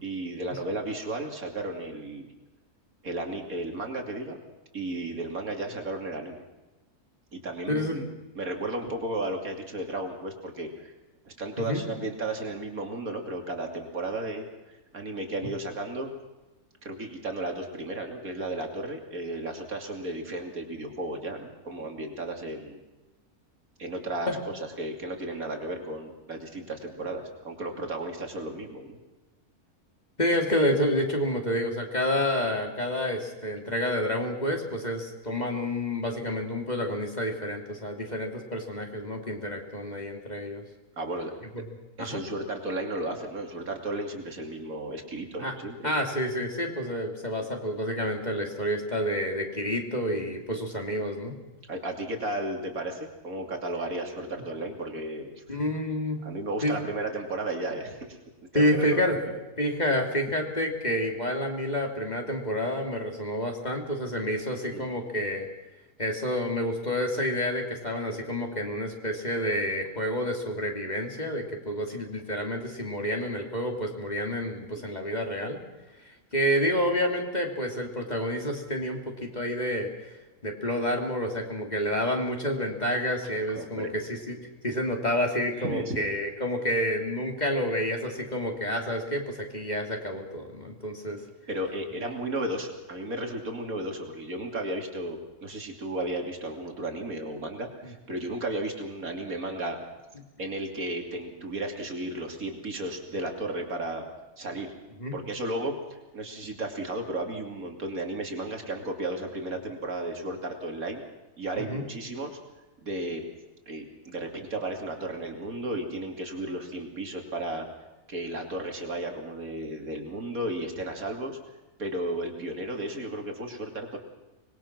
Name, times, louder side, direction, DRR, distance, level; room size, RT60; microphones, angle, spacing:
voice 1, 0.0-2.3 3.0-4.4 4.7-6.4 7.3-10.9 11.2-16.1 16.8-22.8 23.8-29.0 41.0-41.3 42.0-45.9 51.7-55.3 56.2-58.2 58.5-59.4 64.7-64.9 74.7-74.8 83.5-83.9 85.6-86.0 91.5-99.8 100.4-104.0 104.4-104.7 105.1-105.7 106.1-111.0 111.4-112.4 112.8-113.2 113.7-117.7 118.1-121.4 121.8-124.0, right 1 dB, 75° right, 3 dB, 3.3 m, -34 dB
voice 2, 7.7-8.0 11.6-11.8 24.3-24.4 30.2-40.6 42.0-42.2 45.4-45.5 45.8-51.4 55.5-56.2 56.6-56.8 58.5-59.2 59.6-65.5 66.0-75.6 76.3-79.9 80.4-84.4 84.6-91.2 97.8-97.9 105.0-105.2 111.5-111.8, equal, 30° left, 2 dB, 3.1 m, -29 dB
25.5 x 21.0 x 6.1 m, 1.1 s
omnidirectional pair, 1.5 m